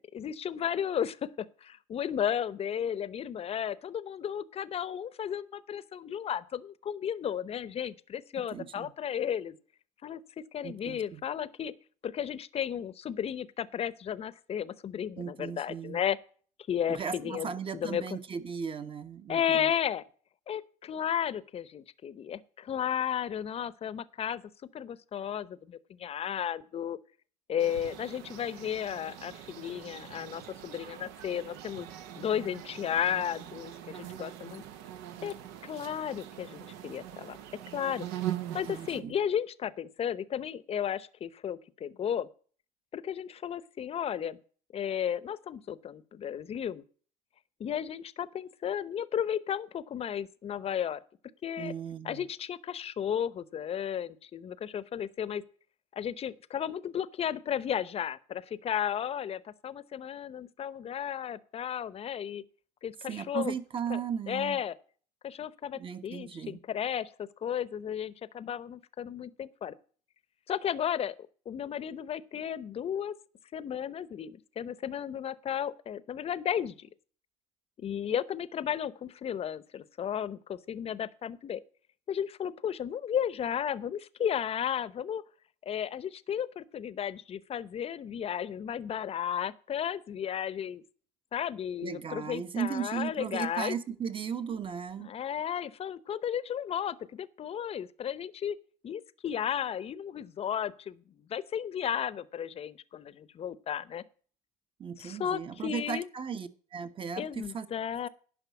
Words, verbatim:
Existiam vários o irmão dele, a minha irmã, todo mundo cada um fazendo uma pressão de um lado, todo mundo combinou, né: "Gente, pressiona, fala Entendi. pra eles, fala que vocês querem vir, Entendi. fala que" porque a gente tem um sobrinho que tá prestes a nascer, uma sobrinha na verdade, Entendi. né, que O é resto da filhinha família do meu também cun queria, né. Entendi. É, é claro que a gente queria, é claro, nossa, é uma casa super gostosa do meu cunhado, eh, a gente vai ver a a filhinha, a nossa sobrinha nascer, nós temos dois enteados que a gente gosta muito. É claro que a gente queria estar lá, é claro. Mas assim, e a gente tá pensando e também eu acho que foi o que pegou, porque a gente falou assim: "Olha, eh, nós estamos voltando para o Brasil, e a gente tá pensando em aproveitar um pouco mais Nova Iorque", porque a Hum. gente tinha cachorros antes, meu cachorro faleceu, mas a gente ficava muito bloqueado pra viajar, pra ficar, olha, passar uma semana nos tal lugar, tal, né, e porque esse Sim, cachorro fica aproveitar, né. é, o cachorro ficava Eu triste em entendi. creche, essas coisas, a gente acabava não ficando muito tempo fora. Só que agora o meu marido vai ter duas semanas livres, que é na semana do Natal eh, na verdade dez dias. E eu também trabalho como freelancer, só consigo me adaptar muito bem. E a gente falou: "Puxa, vamos viajar, vamos esquiar, vamos" eh, a gente tem a oportunidade de fazer viagens mais baratas, viagens, sabe, Legais, entendi, aproveitar, aproveitar legais. esse período, né. É, e falando: "Enquanto a gente não volta, que depois, pra gente ir esquiar, ir num resort, vai ser inviável pra gente quando a gente voltar, né". Só Entendi, aproveitar que que tá aí, né, perto e fazer exato.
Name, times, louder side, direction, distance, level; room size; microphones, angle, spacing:
voice 1, 0.1-9.6 10.0-10.2 10.5-11.7 12.0-16.2 16.7-18.2 19.3-20.0 20.5-24.4 24.7-27.0 27.5-31.9 32.2-34.6 35.2-35.3 35.6-37.4 37.7-38.1 38.5-42.3 42.9-44.4 44.7-46.8 47.6-51.0 51.4-51.7 52.0-55.4 55.9-62.4 62.8-63.5 63.9-64.0 64.3-64.8 65.2-69.7 70.5-71.2 71.5-73.1 73.5-76.9 77.8-81.6 82.1-85.2 85.6-90.8 91.3-93.7 95.0-98.6 98.8-104.0 105.0-106.1 107.2-108.1, left 9 dB, 35° left, 0.8 m, -34 dB
voice 2, 8.5-8.9 10.6-11.2 15.2-16.0 16.9-19.7 38.5-39.2 51.6-52.2 63.1-64.6 65.7-66.6 91.8-95.1 104.8-107.7, right 7 dB, 30° right, 1.2 m, -36 dB
sound 1, 27.6-39.0, right 11 dB, 70° right, 1.0 m, -42 dB
11.0 x 5.6 x 8.2 m
supercardioid pair, 85°, 17 cm